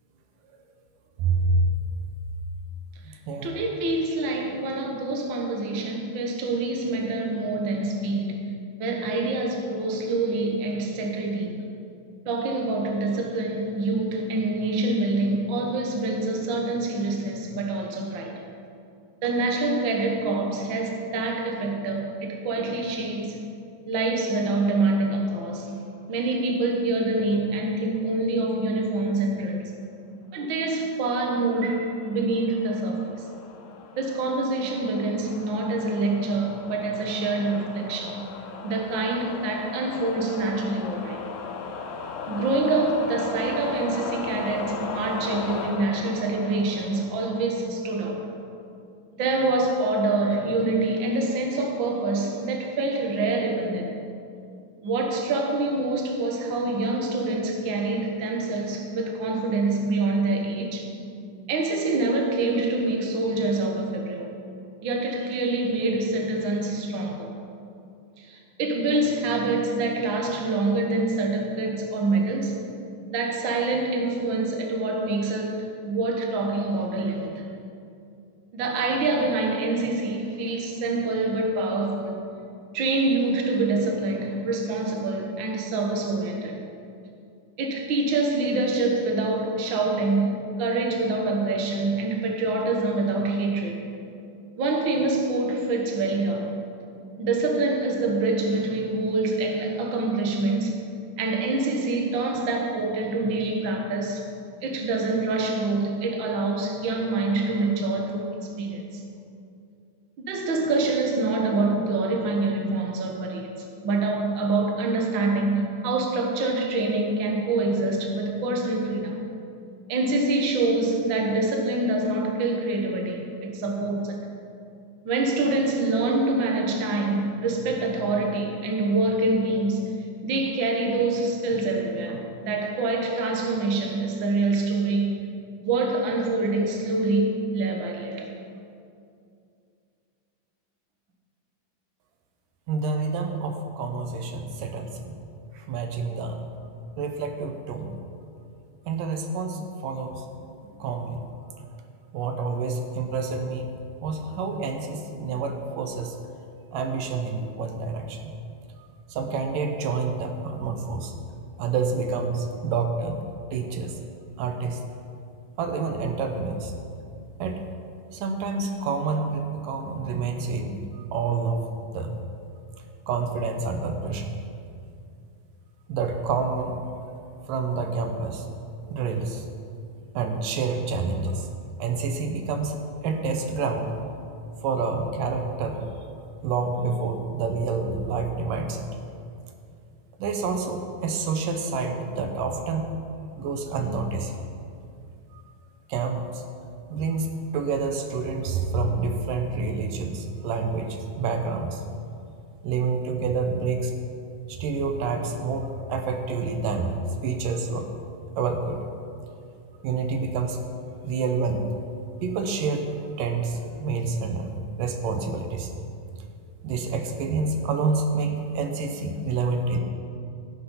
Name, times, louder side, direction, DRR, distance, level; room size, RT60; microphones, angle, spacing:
voice 1, 1.2-1.8 3.1-3.6 142.7-145.2 145.5-146.4 147.0-148.0 148.9-150.3 150.6-151.3 152.1-153.7 154.0-156.2 156.7-158.3 159.1-161.1 161.6-163.3 163.5-164.0 164.4-164.8 165.6-166.7 167.4-167.7 168.1-172.1 173.1-174.3 175.9-176.8 177.5-178.5 178.9-179.4 180.1-181.5 181.8-183.9 184.6-185.9 186.2-188.9 190.2-192.9 193.4-194.3 195.3-195.4 195.9-196.4 196.9-197.3 197.5-201.8 202.6-203.9 204.5-207.9 208.4-208.8 209.8-210.6 211.0-211.7 212.2-212.8 213.2-215.7 216.6-219.8, right 4 dB, 80° right, 5 dB, 2.4 m, -28 dB
voice 2, 3.4-8.4 8.8-11.5 12.2-18.3 19.2-23.4 23.9-25.7 26.1-29.6 30.3-33.1 34.0-38.2 38.6-41.2 42.3-48.2 49.2-53.9 54.8-60.9 61.5-64.3 64.8-67.3 68.2-72.6 73.1-75.6 75.8-77.3 78.5-82.2 82.7-86.5 87.6-90.3 90.6-93.8 94.6-96.5 97.2-100.8 101.2-104.3 104.6-108.3 108.6-109.0 110.3-113.5 113.8-119.2 119.9-124.2 125.0-129.8 130.2-135.1 135.6-138.2, right 2 dB, 50° right, 1 dB, 1.4 m, -26 dB
sound 1, 31.4-47.9, left 5 dB, 85° left, 2.6 m, -37 dB
15.5 x 6.7 x 5.5 m, 2.5 s
omnidirectional pair, 3.9 m